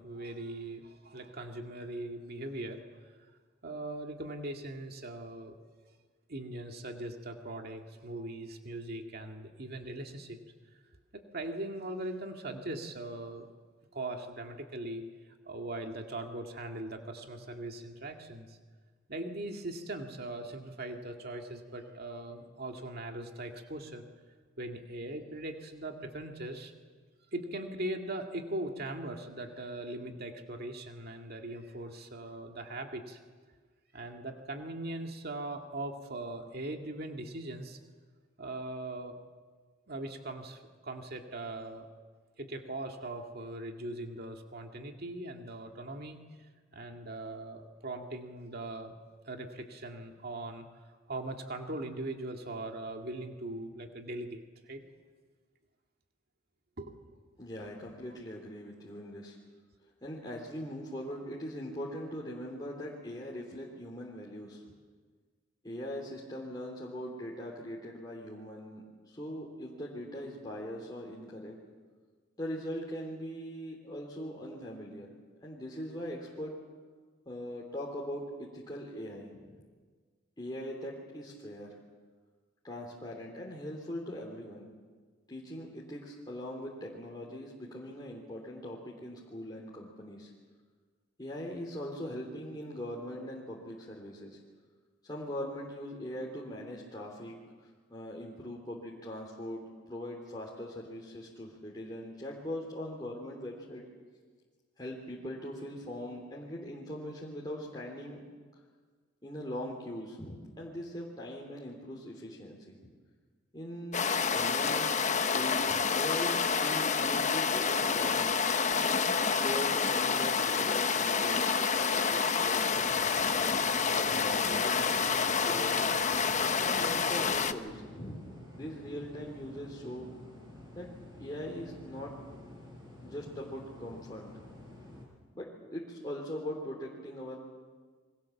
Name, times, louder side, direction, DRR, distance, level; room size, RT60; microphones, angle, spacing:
voice 1, 0.0-3.1 3.6-5.6 6.3-10.4 11.1-13.5 13.9-15.0 15.5-18.6 19.1-24.0 24.6-26.7 27.3-33.2 33.9-37.8 38.4-39.2 39.9-41.9 42.4-46.2 46.7-48.9 49.2-50.7 51.1-54.8 56.8-57.0, right 1 dB, 50° right, 4 dB, 2.2 m, -40 dB
voice 2, 57.4-59.4 60.0-64.6 65.6-71.5 72.4-75.1 75.4-76.5 77.2-79.6 80.4-81.7 82.6-84.7 85.3-90.3 91.2-94.4 95.0-97.3 97.6-103.8 104.8-108.2 108.5-108.6 109.2-112.9 113.5-114.0 114.3-115.0 115.3-118.6 119.4-123.2 124.0-124.7 125.4-125.8 126.6-130.1 130.7-130.9 131.2-132.1 133.0-134.3 135.3-137.5, equal, 20° left, -3 dB, 3.3 m, -41 dB
sound 1, 113.9-127.5, left 5 dB, 35° left, 1.0 m, -28 dB
sound 2, 122.7-135.1, left 1 dB, 20° right, 7.2 m, -50 dB
28.5 x 23.5 x 7.3 m, 1.5 s
head